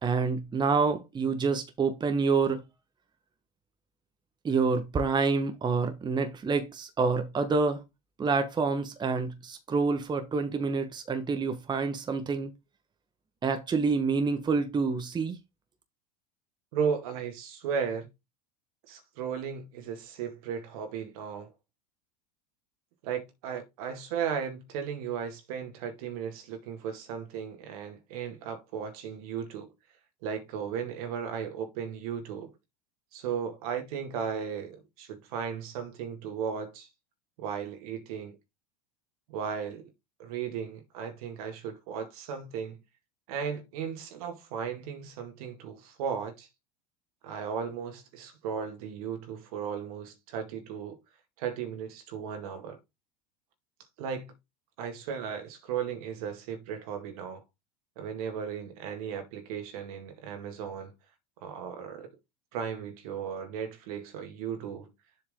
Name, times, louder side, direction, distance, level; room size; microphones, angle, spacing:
voice 1, 0.0-2.6 4.4-7.8 8.2-12.5 13.4-15.4, right 4 dB, 25° right, 1.1 m, -27 dB
voice 2, 16.7-18.1 18.9-21.5 23.0-29.7 30.2-32.5 33.1-36.9 37.4-38.4 39.3-39.9 40.2-42.8 43.3-46.5 47.2-51.0 51.4-52.8 54.0-54.3 54.8-57.4 58.0-60.9 61.4-62.1 62.5-64.9, right 7 dB, 70° right, 2.0 m, -35 dB
7.3 x 4.6 x 3.7 m
hypercardioid pair, 95°, 19 cm